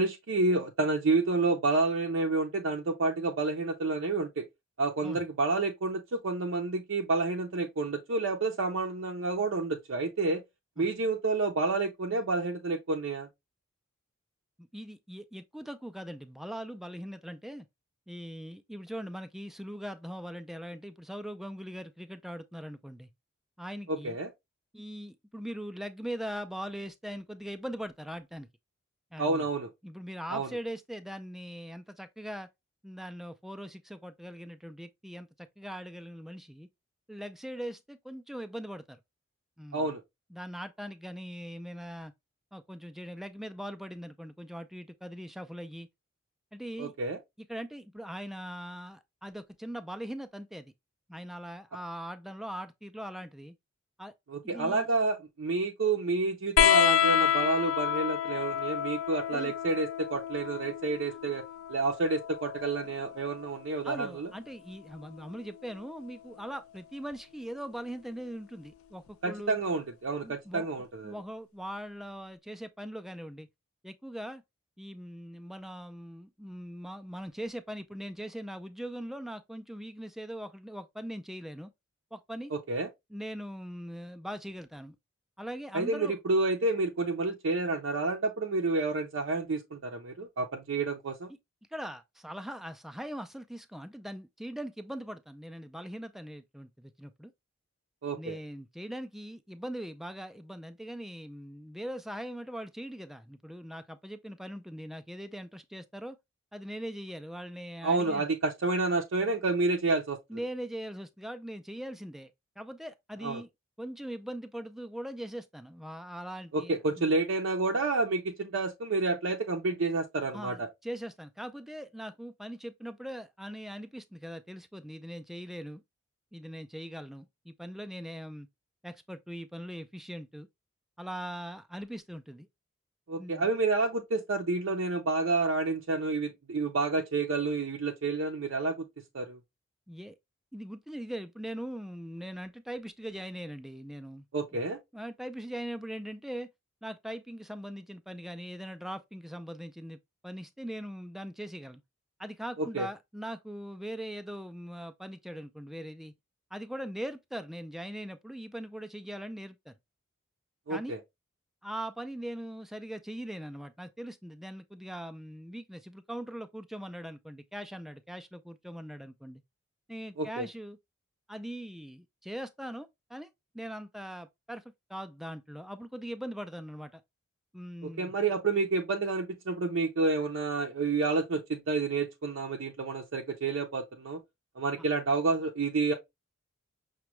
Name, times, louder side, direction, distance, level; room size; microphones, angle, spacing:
voice 1, 0.0-4.5 4.8-10.4 10.8-13.3 23.9-24.3 29.2-29.7 30.3-30.5 39.7-40.0 46.8-47.2 54.3-61.4 61.7-64.3 69.2-71.1 82.5-82.9 85.7-91.3 98.0-98.4 107.8-110.2 113.2-113.4 116.5-120.7 133.1-138.8 139.1-139.4 144.3-144.8 152.6-152.9 160.7-161.0 170.2-170.5 177.8-184.2 184.6-185.9, right 3 dB, 65° right, 0.6 m, -29 dB
voice 2, 14.6-17.7 18.1-23.1 23.6-24.2 24.7-28.5 29.1-29.4 29.8-32.5 32.8-36.7 37.1-39.0 39.6-40.0 40.3-42.1 42.5-45.9 46.5-46.9 47.5-50.7 51.1-53.5 54.0-54.1 54.4-54.9 59.3-59.5 63.8-69.6 70.2-70.7 71.0-73.5 73.8-74.4 74.8-81.7 82.1-82.5 83.1-85.0 85.4-86.1 91.7-97.3 98.2-106.2 106.5-108.3 110.3-112.3 112.6-113.5 113.8-117.1 120.3-125.8 126.3-128.5 128.8-130.5 131.0-132.5 133.2-133.5 139.9-140.2 140.5-144.3 144.9-146.5 146.8-150.0 150.2-151.8 152.2-156.1 156.5-159.7 160.7-160.9 161.6-169.4 169.9-170.8 171.3-173.3 173.5-174.6 174.9-177.0 177.5-178.1, equal, ahead, 0.3 m, -41 dB
sound 1, 56.6-63.6 65.0-65.8 67.1-67.2, left 9 dB, 80° left, 0.5 m, -29 dB
6.0 x 2.2 x 3.0 m
head